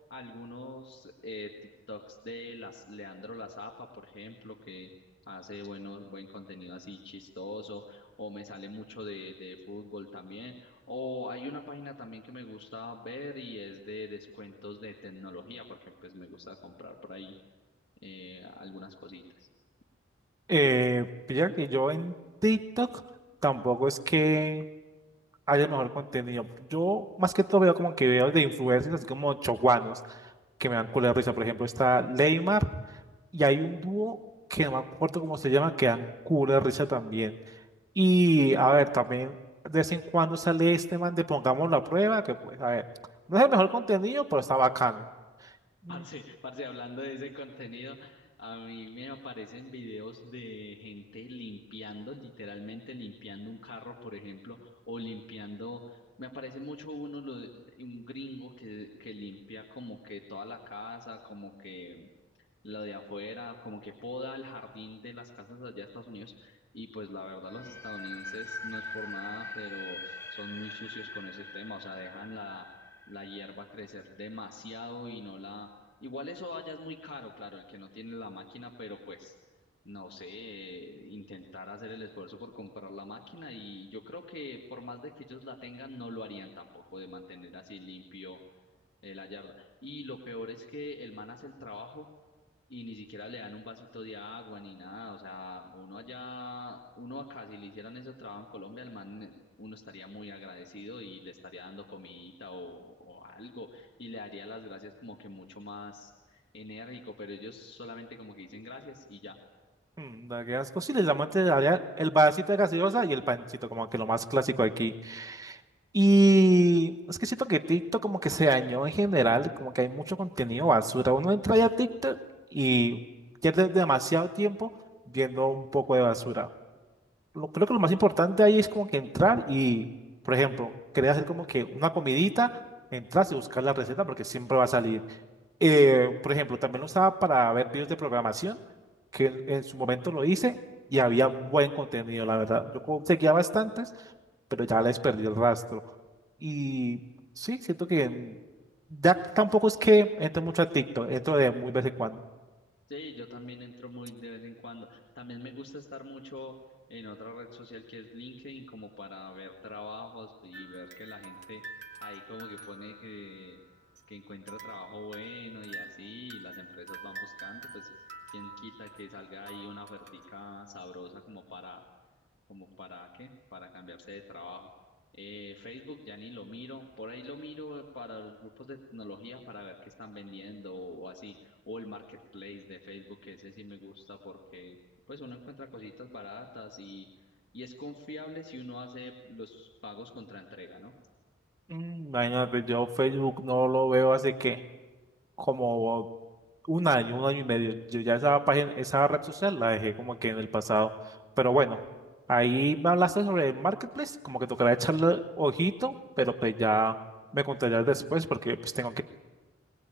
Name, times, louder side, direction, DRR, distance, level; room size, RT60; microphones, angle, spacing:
voice 1, 0.0-1.6 1.9-4.9 5.3-17.3 18.0-19.5 45.9-62.1 62.6-72.7 73.1-75.7 76.0-79.4 79.9-88.4 89.0-92.1 92.7-109.4 152.9-156.6 156.9-161.6 162.0-163.6 164.1-167.9 168.3-171.8 172.5-174.7 175.1-184.8 185.1-187.1 187.5-190.9, left 2 dB, 60° left, 1 dB, 1.8 m, -43 dB
voice 2, 20.5-22.1 22.4-22.9 23.4-24.6 25.5-30.2 30.6-32.7 33.3-34.2 34.5-37.3 38.0-39.3 39.6-42.8 43.3-45.1 45.8-46.0 110.0-113.4 113.7-115.6 115.9-122.1 122.5-123.0 123.4-124.7 125.1-126.5 127.3-129.9 130.2-132.5 132.9-135.0 135.6-138.6 139.1-140.6 140.9-143.9 144.5-145.8 146.4-147.0 147.4-148.3 148.9-152.2 191.7-194.6 195.4-196.0 196.7-200.9 201.4-201.8 202.3-206.9 207.3-209.0, right 1 dB, 20° right, 10 dB, 1.0 m, -26 dB
sound 1, 67.5-74.4, left 3 dB, 15° left, 1.0 m, -43 dB
sound 2, 160.5-164.0 164.5-170.4, right 3 dB, 60° right, 2.8 m, -47 dB
24.0 x 20.0 x 9.0 m, 1.3 s
head